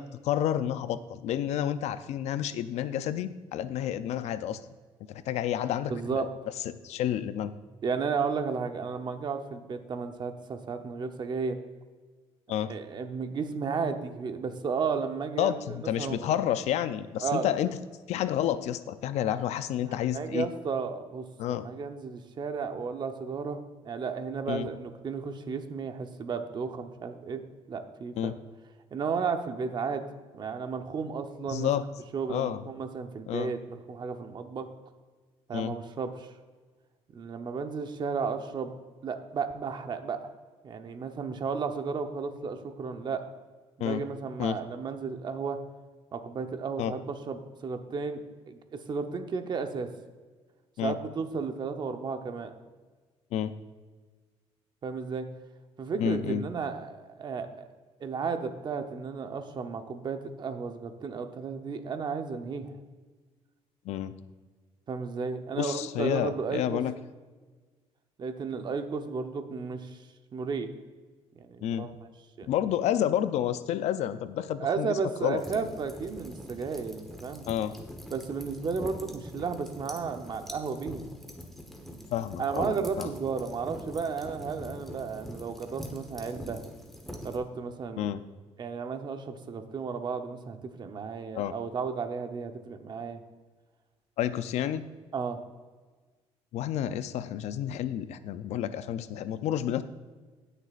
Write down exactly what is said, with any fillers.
تقرر ان انا هبطل، لان انا وانت عارفين انها مش ادمان جسدي على قد ما هي ادمان عاده اصلا. انت محتاج اي عاده عندك بالظبط. بس تشيل الادمان. يعني انا اقول لك على حاجه، انا لما اجي اقعد في البيت ثمان ساعات تسع ساعات من غير سجاير اه جسمي عادي، بس اه لما اجي بالظبط انت مش مثلا بتهرش يعني، بس انت اه انت في حاجه غلط يا اسطى، في حاجه العقل حاسس ان انت عايز لما اجي يا ايه. اسطى بص، لما اه اجي انزل الشارع واولع سيجاره، يعني لا هنا بقى امم النيكوتين يخش جسمي، احس بقى بدوخه مش عارف ايه، لا في فرق. امم انما وانا قاعد في البيت عادي، يعني انا ملخوم اصلا مثلا في بالظبط. الشغل، ملخوم اه مثلا في البيت، اه ملخوم حاجه في المطبخ، انا ما امم بشربش. لما بنزل الشارع اشرب، لا بقى بحرق بقى، يعني مثلا مش هولع سيجاره وخلاص، لا شكرا، لا باجي مثلا امم مع لما انزل القهوه مع كوبايه القهوه ساعات اه بشرب سيجارتين. السيجارتين كده كده اساسي، ساعات امم بتوصل لثلاثة وأربعة كمان. امم فاهم ازاي؟ ففكرة إن امم أنا آه، العادة بتاعت إن أنا أشرب مع كوباية القهوة سيجارتين أو ثلاثة دي أنا عايز أنهيها. امم فاهم ازاي؟ أنا بص، قلت هي أجرب هي بقول الأيكوس، لك. لقيت إن الأيكوس برضو مش مريح، يعني اللي هو امم مش برضه اذى، برضه هو ستيل اذى، انت بتدخل دخان أذى، جسمك بس غلط. أخف أكيد من السجاير، أنت فاهم؟ اه بس بالنسبة لي برضو مش اللي أحبس معاه مع القهوة بيه. أنا فاهمك ما اه جربت فاهمك. سجارة، معرفش بقى أنا، هل أنا بقى أنا لو جربت مثلا علبة، جربت مثلا، امم يعني لما مثلا اشرب سيجارتين ورا بعض مثلا هتفرق معايا، او اه اتعود عليها دي هتفرق معايا. ايكوس يعني. اه واحنا قصه احنا مش عايزين نحل، احنا بقول لك عشان بس ما تمرش بنفس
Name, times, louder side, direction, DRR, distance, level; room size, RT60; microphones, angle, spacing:
voice 1, 0.0-4.6 5.1-6.3 6.7-7.5 12.5-12.7 15.4-17.7 18.1-20.5 21.4-21.7 24.5-24.7 28.2-28.3 31.5-31.8 32.3-32.6 33.3-33.5 35.5-35.8 43.8-44.0 44.4-44.6 46.8-46.9 50.8-51.0 53.3-53.5 56.0-56.4 63.9-64.2 65.6-66.9 71.6-71.9 72.5-75.4 77.5-77.8 82.1-83.1 88.0-88.2 91.3-91.5 94.2-94.8 96.5-99.8, left 10 dB, 80° left, 13 dB, 0.5 m, -30 dB
voice 2, 5.9-6.3 7.8-11.6 12.5-16.3 17.2-17.5 19.9-27.4 27.7-28.3 28.9-30.0 30.3-31.7 32.1-34.7 35.5-36.3 37.1-38.7 39.0-40.3 40.6-43.2 43.8-45.6 46.1-49.9 50.8-52.6 54.8-55.2 55.8-57.5 58.0-62.7 64.9-66.8 68.2-70.0 70.3-70.7 71.4-71.9 72.4-72.5 74.6-77.4 78.1-81.1 82.4-86.6 87.2-88.0 88.6-93.2 95.1-95.4, right 5 dB, 40° right, 7 dB, 0.8 m, -33 dB
Forge - Coal burning short, 75.4-87.4, equal, ahead, 1.1 m, -43 dB
18.5 x 6.7 x 2.5 m, 1.4 s
cardioid pair, 130°, 11 cm